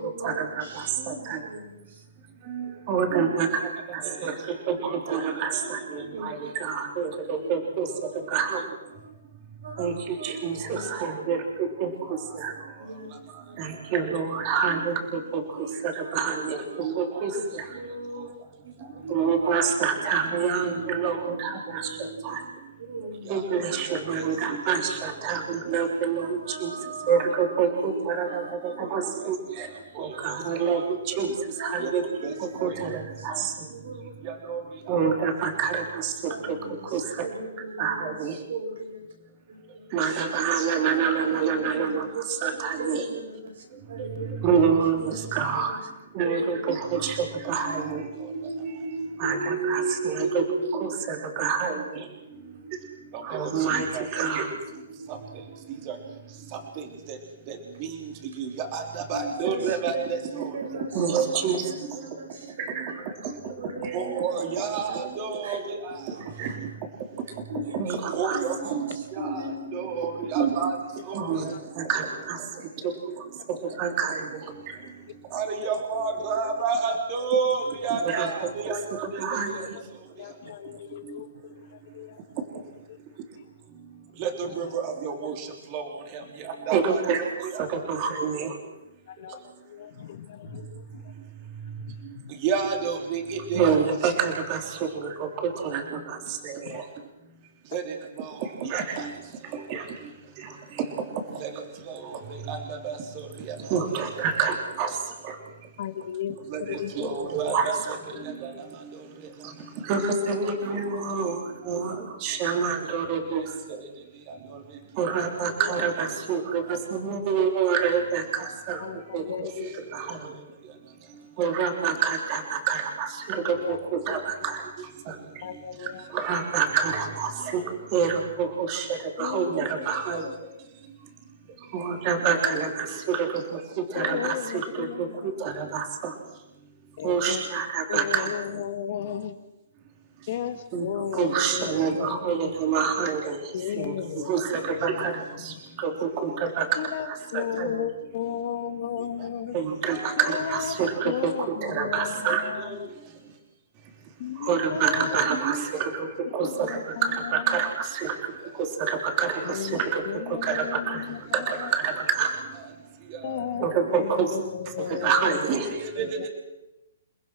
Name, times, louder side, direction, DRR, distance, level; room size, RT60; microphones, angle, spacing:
voice 1, 0.0-2.0 4.2-6.5 7.2-7.5 7.9-8.3 8.9-9.1 9.6-10.9 12.8-13.2 13.4-13.6 15.5-17.4 17.7-18.3 18.6-20.3 20.6-22.3 22.8-23.7 24.2-24.4 25.6-29.4 30.1-30.9 31.2-33.3 33.7-34.1 36.3-39.0 39.5-39.8 41.2-42.5 42.8-45.3 45.5-45.8 46.2-46.7 48.0-52.7 53.2-55.7 59.1-64.6 64.9-65.6 66.1-66.6 67.3-68.0 68.3-68.6 68.9-69.7, right 3 dB, 70° right, 3 dB, 7.7 m, -37 dB
voice 2, 1.1-1.4 2.6-3.7 4.2-4.3 4.7-6.3 6.6-7.9 8.3-8.6 9.8-9.9 10.2-11.9 12.4-12.5 13.6-14.9 15.3-15.4 15.9-16.6 16.8-17.3 19.1-21.8 22.2-22.4 23.3-26.7 27.1-28.4 28.8-29.7 30.0-30.8 31.1-31.3 31.6-32.3 32.6-33.5 34.5-34.6 34.9-36.0 36.9-37.0 37.8-38.3 39.9-42.0 42.4-43.0 44.4-45.7 46.1-48.0 49.2-50.4 50.8-51.7 53.3-54.4 58.4-58.8 59.1-60.5 60.9-61.6 62.8-62.9 63.9-65.6 66.4-66.5 67.7-68.9 69.2-69.4 69.7-70.7 71.1-71.5 71.9-72.4 73.8-74.1 75.3-79.5 84.2-84.3 84.6-85.3 85.7-85.9 86.7-87.3 87.6-88.5 92.4-93.2 93.5-94.6 94.9-95.3 95.6-95.8 96.4-96.5 97.7-97.8 98.7-99.1 99.7-99.8 101.4-101.5 102.5-102.6 102.8-102.9 103.7-104.9 106.5-108.0 109.9-111.4 111.7-111.9 112.2-113.4 115.0-116.6 116.9-118.8 119.1-119.2 119.9-120.2 121.4-123.5 123.9-124.6 126.1-127.6 127.9-128.9 129.2-130.2 131.7-133.3 133.9-134.3 134.8-134.9 135.4-135.8 137.0-138.3 140.7-140.8 141.2-143.4 143.8-143.9 144.3-145.1 145.8-146.6 147.3-147.8 149.5-151.3 151.7-152.7 154.4-155.9 156.3-156.8 157.3-158.1 158.6-159.4 159.8-160.0 160.4-161.0 161.3-162.3 163.6-164.3 165.0-166.0, right 6 dB, 30° right, 3 dB, 3.4 m, -27 dB
voice 3, 75.6-76.3 76.9-77.0 79.7-79.8 80.1-82.6 82.9-83.0 83.4-83.5 84.4-84.8 86.2-86.3 89.2-91.1 91.8-92.3 96.7-96.8 105.8-106.3 106.6-107.5 108.1-108.2 110.2-110.8 111.9-112.0 115.3-115.9 118.8-120.2 123.4-124.2 125.4-126.1 129.2-130.6 132.3-132.6 133.9-135.3 137.0-137.5 137.9-139.4 140.3-142.5 143.5-144.3 144.6-145.5 146.8-149.6 150.2-150.8 151.0-152.9 154.2-155.3 156.3-157.7 159.4-159.8 160.0-161.7 163.2-165.6 166.0-166.3, left 9 dB, 45° left, 8 dB, 2.0 m, -35 dB
29.5 x 20.5 x 6.2 m, 0.94 s
hypercardioid pair, 165°, 0 cm